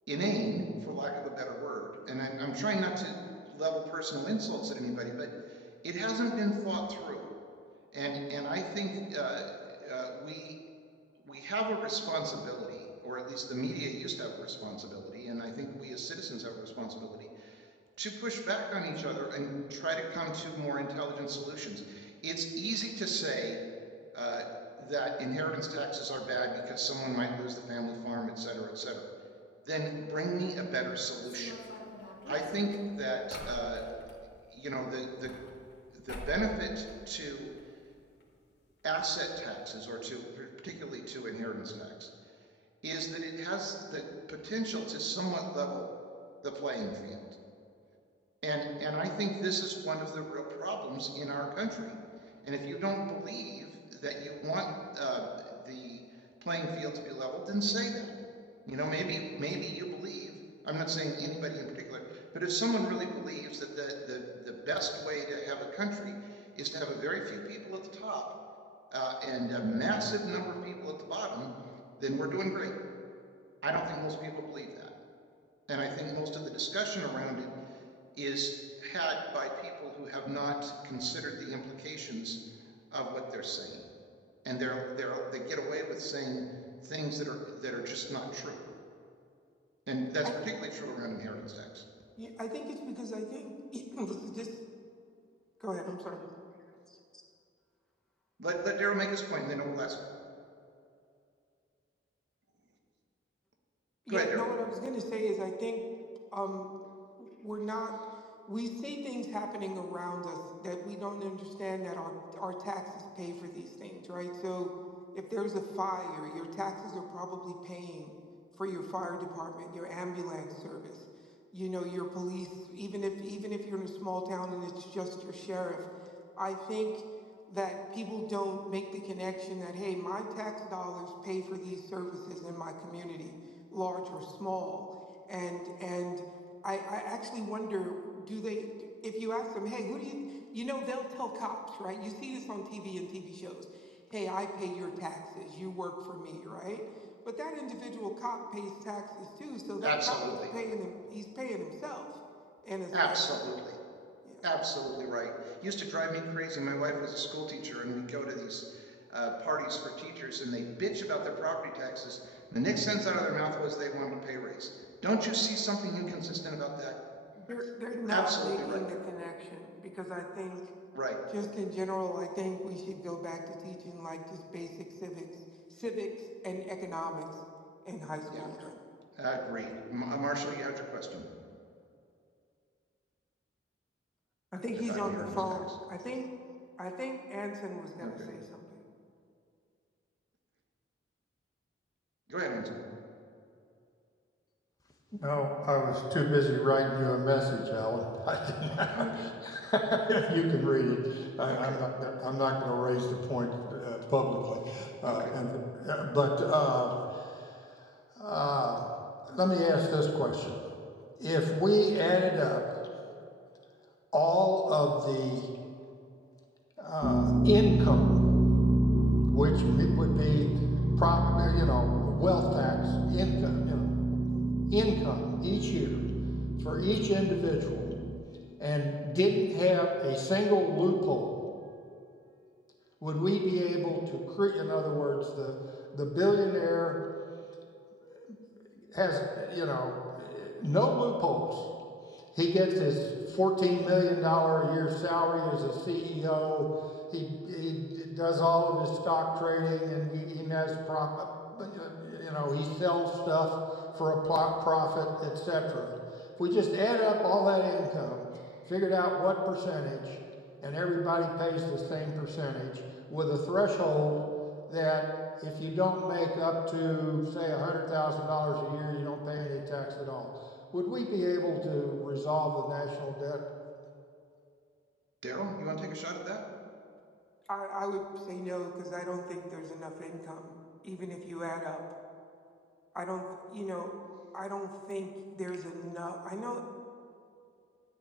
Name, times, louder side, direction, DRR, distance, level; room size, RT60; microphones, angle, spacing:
voice 1, 0.1-3.1 3.5-5.6 5.8-7.2 7.9-9.5 9.8-10.5 11.2-17.6 18.0-23.6 24.1-24.4 24.8-29.1 29.7-31.5 32.3-32.7 33.0-33.8 34.5-35.3 35.9-37.5 38.8-42.1 42.8-45.9 46.4-47.2 48.4-51.9 52.4-55.3 55.6-56.0 56.4-58.1 58.7-60.3 60.6-68.2 68.9-71.5 72.0-72.7 73.6-74.9 75.7-77.5 78.2-78.5 78.8-82.4 82.9-83.8 84.4-86.4 86.8-88.6 89.9-91.8 98.4-100.0 104.1-104.4 149.8-150.5 152.9-153.8 154.4-164.7 165.0-166.9 168.1-169.1 170.9-171.2 178.3-178.5 179.2-181.2 184.9-185.4 188.0-188.3 192.3-192.7 198.9-199.3 201.5-201.8 205.1-205.3 275.2-276.4, right 2 dB, 70° right, 3 dB, 1.5 m, -35 dB
sound 1, 31.2-34.2 35.0-35.8 36.1-36.6 36.8-37.6 37.9-38.0 38.2-38.3 39.0-39.1 39.4-39.6, left 1 dB, 65° left, 2.3 m, -45 dB
voice 2, 92.2-94.5 95.6-96.3 104.1-105.8 106.3-106.7 107.2-107.9 108.5-114.7 115.1-118.1 118.6-121.0 121.5-125.9 126.4-127.0 127.5-133.3 133.7-134.8 135.3-136.2 136.6-146.8 147.2-152.1 152.6-153.1 154.2-154.4 167.3-170.6 171.3-175.4 175.7-177.4 177.8-178.8 184.5-186.3 186.8-188.8 277.5-280.6 280.8-281.8 282.9-283.9 284.3-286.6, equal, 5° left, 1 dB, 1.4 m, -38 dB
voice 3, 195.1-207.4 208.2-208.9 209.3-210.6 211.2-212.6 214.1-215.5 216.8-218.2 219.3-220.5 221.0-223.9 224.7-226.0 226.6-227.9 228.6-231.4 233.0-235.6 235.9-237.0 238.0-238.4 238.9-241.7 242.3-246.7 247.1-255.9 256.4-258.2 258.7-260.2 260.6-262.7 263.1-264.2 264.7-265.1 265.4-270.3 270.7-273.4, left 1 dB, 20° left, 2 dB, 1.5 m, -30 dB
sound 2, 217.0-228.1, right 1 dB, 25° right, 1.4 m, -28 dB
13.0 x 6.8 x 9.3 m, 2.3 s
head